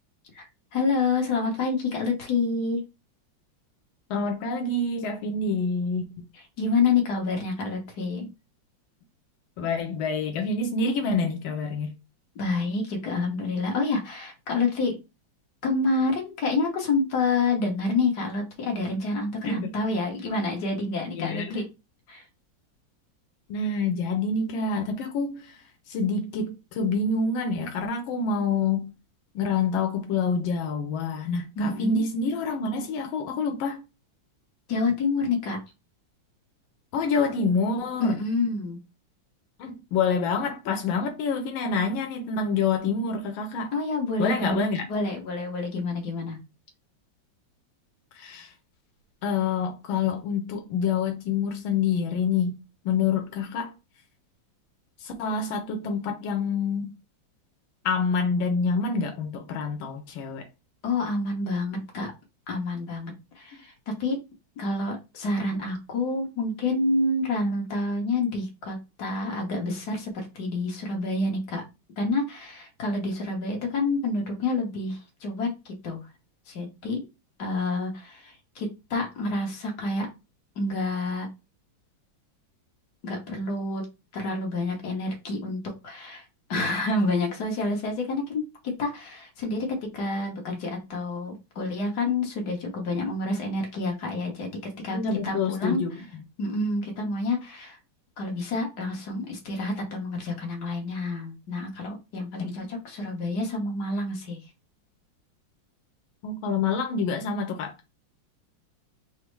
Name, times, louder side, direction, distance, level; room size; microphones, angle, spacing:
voice 1, 0.3-2.8 6.6-8.3 12.3-15.0 15.6-21.7 22.1-22.2 31.6-32.0 34.7-35.6 38.0-38.8 43.7-46.4 60.8-62.1 62.5-63.7 64.0-64.2 64.6-71.6 72.0-76.0 76.5-77.0 77.4-80.1 80.6-81.3 83.0-83.8 84.1-89.7 89.9-94.5 94.8-95.0 95.2-95.8 96.4-97.8 98.2-104.4, left 3 dB, 60° left, 1.6 m, -28 dB
voice 2, 4.1-6.3 9.6-11.9 19.5-19.7 21.1-21.6 23.5-25.6 25.9-28.9 29.3-33.8 36.9-38.2 39.6-43.7 44.2-44.9 48.2-48.5 49.2-52.6 52.8-53.7 55.0-56.9 57.8-60.5 94.9-95.9 102.4-102.5 106.2-107.7, left 4 dB, 85° left, 1.5 m, -27 dB
4.1 x 2.0 x 4.5 m
omnidirectional pair, 2.1 m